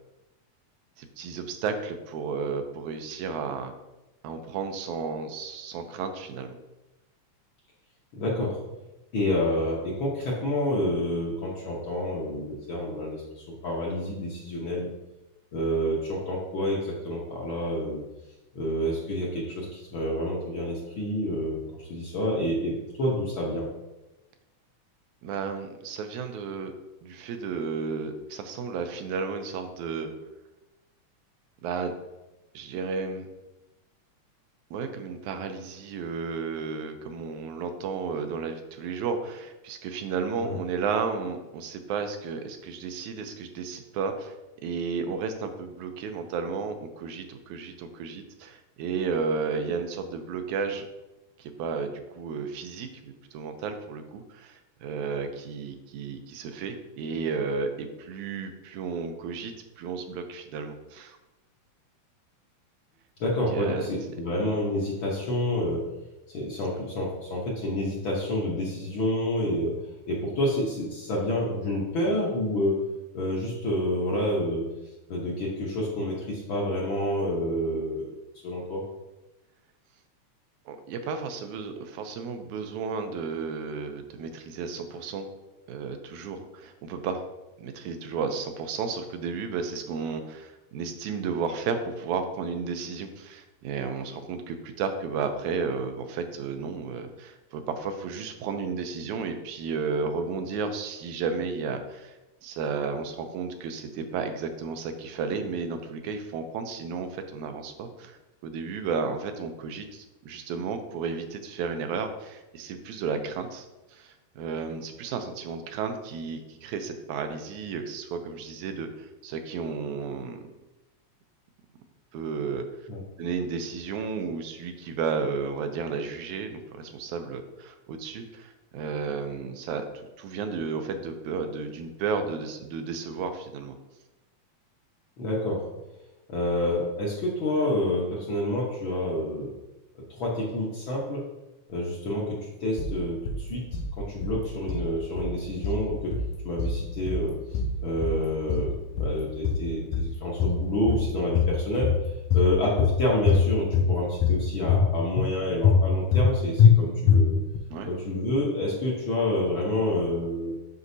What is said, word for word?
ces petits obstacles pour, euh, pour réussir à, à en prendre sans, sans crainte finalement. D'accord. Et, heu, et concrètement, heu, quand tu entends, heu, le terme, voilà, l'expression paralysie décisionnelle, heu, tu entends quoi exactement par là? Heu heu, est-ce qu'il y a quelque chose qui te va vraiment te vient à l'esprit, heu, quand je te dis ça? Et et pour toi, d'où ça vient? Ben, ça vient de, du fait de, que ça ressemble à finalement une sorte de, bah, je dirais, ouais, comme une paralysie, euh, comme on l'entend euh, dans la vie de tous les jours, puisque finalement on est là, on ne sait pas est-ce que est-ce que je décide, est-ce que je décide pas, et on reste un peu bloqué mentalement, on cogite, on cogite, on cogite, et euh, il y a une sorte de blocage qui est pas euh, du coup euh, physique, mais plutôt mental pour le coup, euh, qui, qui, qui se fait, et, euh, et plus, plus on cogite, plus on se bloque finalement. Donc D'accord, ouais, donc euh, c'est c'est vraiment une hésitation, heu, c'est c'est en c'est en c'est en fait, c'est une hésitation de décision et heu et pour toi, c'est c'est ça vient d'une peur ou heu heu, juste, heu, voilà, heu heu, de quelque chose qu'on maîtrise pas vraiment, heu, selon toi? Il n'y a pas forcément forcément besoin de, de maîtriser à cent pour cent euh, toujours. On peut pas maîtriser toujours à cent pour cent, sauf qu'au début, bah, c'est ce qu'on estime devoir faire pour pouvoir prendre une décision. Et on se rend compte que plus tard, que bah après, euh, en fait, euh, non. Euh, faut- parfois, il faut juste prendre une décision et puis euh, rebondir si jamais il y a ça, on se rend compte que c'était pas exactement ça qu'il fallait, mais dans tous les cas, il faut en prendre, sinon en fait, on n'avance pas. Au début, bah en fait, on cogite justement pour éviter de faire une erreur, et c'est plus de la crainte. Euh, c'est plus un sentiment de crainte qui, qui crée cette paralysie, que ce soit, comme je disais, de ceux à qui on peut Ouais. donner une décision, ou celui qui va, euh, on va dire, la juger, donc le responsable au-dessus. Euh, ça, tout, tout vient de, en fait, de peur, de- d'une peur de, de, de décevoir finalement. D'accord. Heu, est-ce que toi, heu, personnellement, tu as, heu, trois techniques simples, heu, justement que tu testes, heu, tout de suite quand tu bloques sur une, sur une décision? Donc, heu, tu m'avais cité, heu heu, bah, tes tes tes expériences au boulot, aussi dans la vie personnelle. Heu, à court terme, bien sûr, tu pourras me citer aussi à à moyen et long à long terme, c'est c'est comme tu le Ouais. comme tu le veux. Est-ce que tu as, heu, vraiment, heu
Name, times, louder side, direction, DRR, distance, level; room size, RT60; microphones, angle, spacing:
voice 1, 1.0-3.8 4.2-6.6 25.2-26.7 27.0-30.1 31.6-31.9 32.5-33.3 34.7-44.4 44.6-50.9 51.4-61.2 63.5-63.9 80.7-85.3 85.7-87.2 87.6-102.2 102.4-108.2 108.4-120.4 122.1-122.7 123.2-133.8 157.7-157.9, right 5 dB, 85° right, 7 dB, 2.1 m, -33 dB
voice 2, 8.1-8.6 9.1-13.2 13.6-14.9 15.5-18.0 18.5-23.7 40.4-40.6 63.2-65.8 66.3-69.7 70.1-72.8 73.1-74.6 75.1-78.2 78.4-78.8 122.9-123.0 135.2-135.6 136.3-139.5 139.9-141.2 141.7-143.6 144.0-146.1 146.4-147.3 147.8-151.9 152.3-157.4 157.9-160.5, left 1 dB, 60° left, -4 dB, 1.4 m, -28 dB
sound 1, 142.8-143.4 143.7-144.4 144.7-145.4 145.6-146.3 146.6-147.3 147.5-148.2 148.5-149.2 149.4-150.1 150.4-151.1 151.3-152.0 152.3-153.0 153.3-153.9 154.2-154.9 155.1-155.3 155.6-156.3 156.6-156.7 157.1-157.6, left 6 dB, 85° left, 2.1 m, -22 dB
8.0 x 6.1 x 2.7 m, 1.0 s
omnidirectional pair, 3.3 m